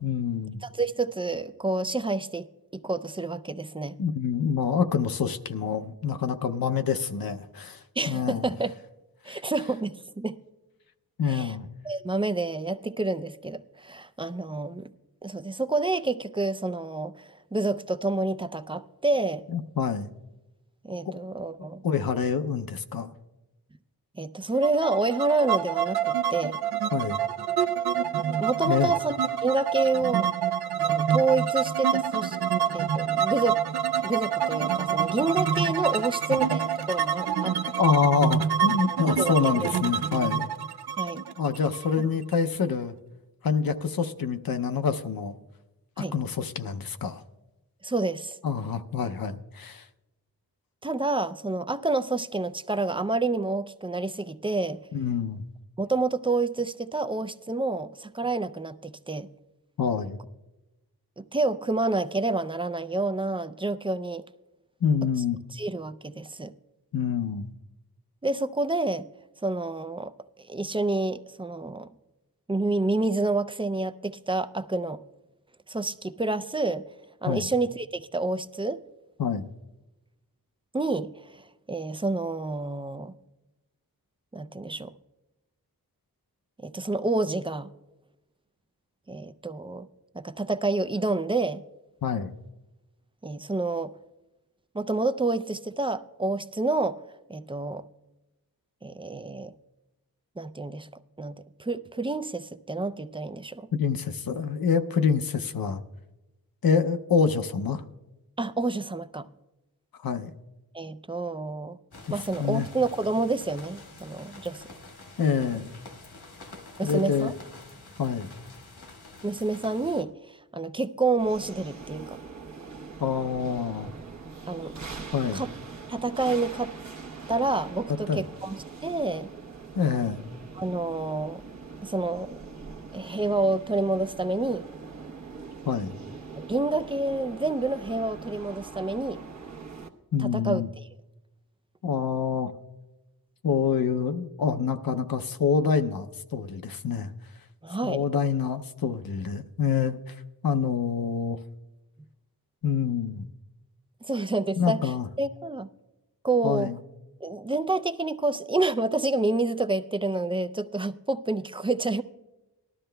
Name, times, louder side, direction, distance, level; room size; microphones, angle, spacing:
voice 1, 0.0-0.6 4.0-8.5 9.3-9.4 11.2-11.7 19.5-20.1 21.1-21.2 21.6-23.1 26.9-27.2 28.6-28.9 37.8-40.5 41.4-42.9 43.4-45.4 46.0-47.2 48.4-49.9 54.9-55.4 59.8-60.2 64.8-65.4 66.9-67.5 77.3-77.5 79.2-79.4 92.0-92.3 103.7-105.8 106.6-107.8 110.0-110.3 112.1-112.7 115.2-115.7 116.8-117.3 118.0-118.3 123.0-123.9 125.1-125.5 128.1-128.2 129.8-130.2 135.7-136.0 140.1-140.7 141.8-142.5 143.4-147.1 147.8-150.2 150.4-151.4 152.6-153.3 154.6-155.1 156.4-156.8, left 6 dB, 65° left, 0.6 m, -26 dB
voice 2, 0.6-2.5 2.7-4.0 8.0-8.7 9.3-10.4 11.3-11.6 11.8-14.9 15.2-19.4 20.8-21.8 24.2-26.6 28.4-29.2 29.4-30.3 30.9-32.4 32.7-33.6 34.0-37.6 39.2-39.4 39.6-39.8 41.0-41.2 42.0-42.1 46.0-46.1 47.8-48.4 50.8-54.8 55.8-59.3 61.2-64.2 65.5-66.5 68.2-69.0 69.4-70.1 70.5-71.9 72.5-75.0 75.7-76.8 77.2-78.8 80.7-81.1 81.7-83.1 84.3-84.9 86.6-87.7 89.1-89.9 90.1-91.6 93.2-93.9 94.7-97.0 97.3-97.8 98.8-99.5 100.4-100.9 101.2-103.7 108.4-109.3 110.7-111.8 112.1-114.6 115.5-115.6 116.8-117.3 119.2-120.1 120.5-122.2 124.5-125.1 125.3-125.5 125.9-126.7 127.3-129.3 130.6-131.4 131.8-132.4 132.9-134.6 136.3-139.2 140.2-140.6 147.6-148.1 154.1-154.9 155.2-155.7 156.2-156.7 157.2-162.0, right 3 dB, 15° right, 0.3 m, -28 dB
sound 1, 24.6-42.3, right 9 dB, 75° right, 0.5 m, -27 dB
sound 2, 111.9-120.0, left 2 dB, 85° left, 1.5 m, -47 dB
sound 3, 121.2-139.9, right 4 dB, 45° right, 1.0 m, -42 dB
19.0 x 12.0 x 2.2 m
wide cardioid pair, 80°, 39 cm